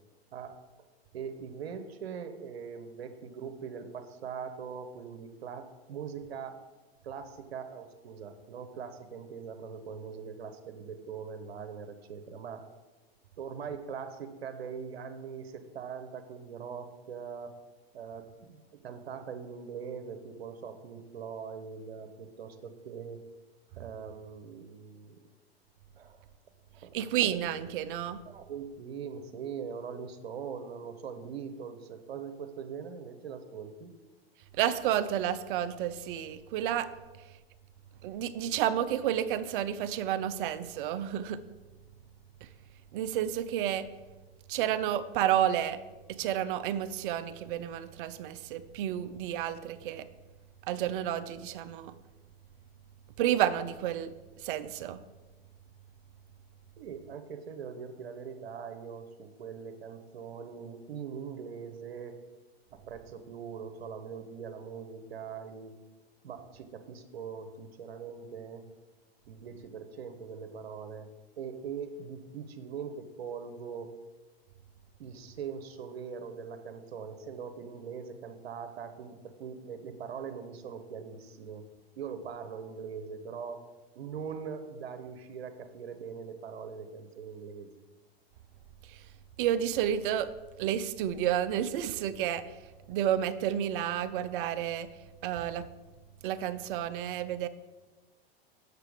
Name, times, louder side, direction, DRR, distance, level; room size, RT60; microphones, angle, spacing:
voice 1, 1.1-6.6 7.0-12.6 13.4-17.5 17.9-23.2 23.8-25.2 26.0-26.2 26.8-26.9 28.2-33.9 56.8-62.2 62.7-65.8 66.2-68.6 69.3-71.1 71.4-73.9 75.0-81.6 82.0-83.6 83.9-87.8, right 6 dB, 75° right, 8 dB, 1.0 m, -42 dB
voice 2, 26.9-28.2 34.6-36.9 38.0-41.4 42.4-42.5 42.9-43.9 44.5-45.8 46.1-50.1 50.7-51.9 53.2-55.0 88.9-89.0 89.4-90.3 90.6-92.6 92.9-94.9 95.2-95.7 96.2-97.5, right 11 dB, 55° right, 13 dB, 0.6 m, -30 dB
6.9 x 6.7 x 4.9 m, 1.2 s
hypercardioid pair, 105°, 31 cm